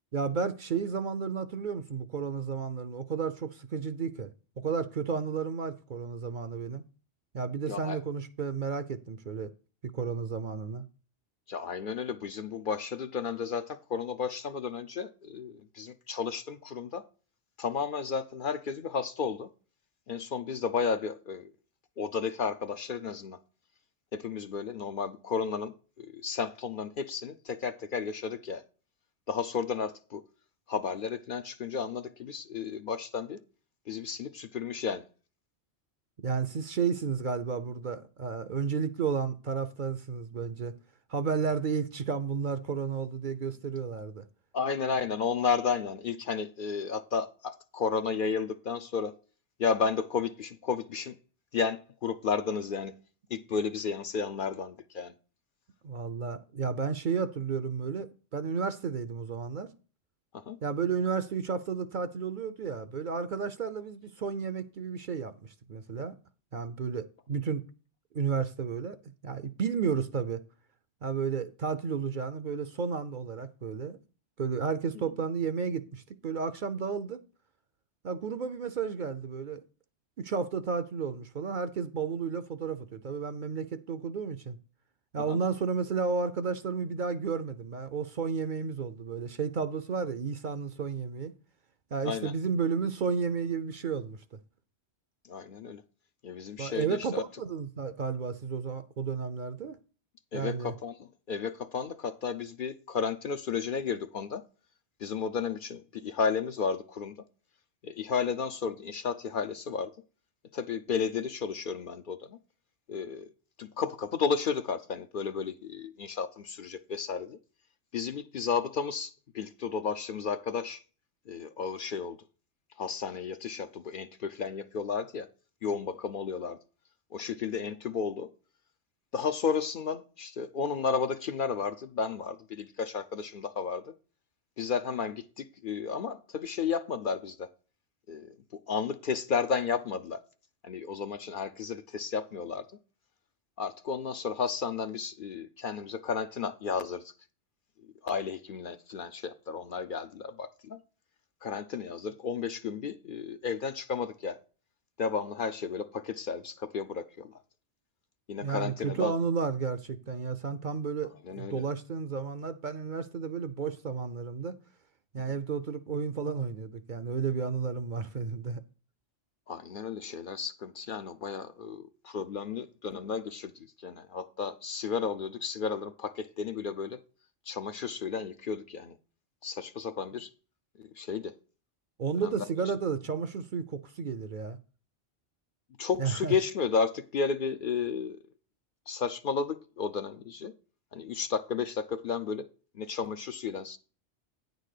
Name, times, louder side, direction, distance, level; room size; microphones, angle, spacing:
voice 1, 0.1-4.3 4.6-6.8 7.3-9.5 9.8-10.8 36.2-40.7 41.1-44.2 55.8-59.7 60.6-66.2 66.5-67.6 68.1-69.0 69.2-70.4 71.0-74.0 74.4-77.2 78.0-79.6 80.2-84.6 85.1-91.3 91.9-94.2 96.6-99.8 100.3-100.7 158.4-164.6 165.1-168.6 182.0-184.6 186.0-186.3, right 6 dB, 55° right, 0.7 m, -32 dB
voice 2, 7.7-8.0 11.5-17.0 17.6-19.5 20.1-21.5 22.0-23.4 24.1-28.6 29.3-30.2 30.7-33.4 33.9-35.1 44.5-49.2 49.6-51.2 51.5-53.0 53.3-55.1 60.3-60.6 85.3-85.4 92.0-92.3 95.3-95.8 96.2-97.2 100.3-104.4 105.0-107.2 107.8-109.9 110.5-112.4 112.9-113.3 113.6-117.4 117.9-120.8 121.3-122.2 122.8-125.3 125.6-126.6 127.1-128.3 129.1-133.9 134.6-137.5 138.1-140.2 140.6-142.7 143.6-147.1 148.0-150.8 151.4-154.4 155.0-157.3 158.3-159.1 161.2-161.7 165.3-165.4 169.5-173.5 173.8-177.0 177.5-179.0 179.4-180.3 180.8-181.3 182.1-182.4 185.8-188.2 188.9-190.5 190.9-192.5 192.7-193.8, left 6 dB, 60° left, 0.7 m, -33 dB
9.7 x 4.0 x 6.5 m
omnidirectional pair, 1.1 m